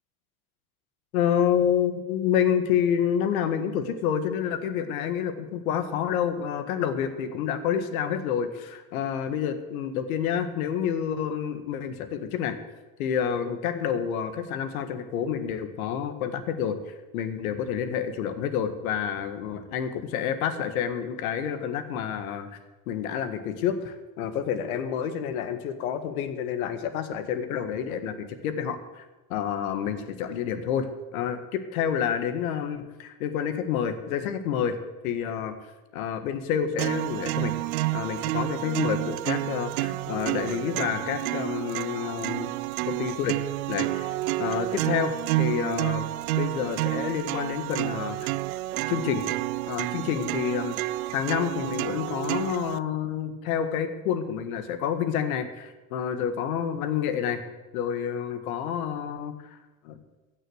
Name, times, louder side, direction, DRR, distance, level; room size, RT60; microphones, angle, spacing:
voice 1, 1.1-12.6 13.0-22.5 22.9-29.0 29.3-34.8 35.0-35.6 35.9-37.6 37.9-42.5 42.9-43.4 43.7-46.1 46.3-48.3 48.9-49.2 49.7-50.8 51.1-57.4 57.7-59.6 59.8-60.0, left 8 dB, 80° left, 10 dB, 1.7 m, -28 dB
sound 1, 36.8-52.8, right 18 dB, 85° right, 0.6 m, -29 dB
15.5 x 6.6 x 7.9 m, 1.1 s
supercardioid pair, 145°, 42 cm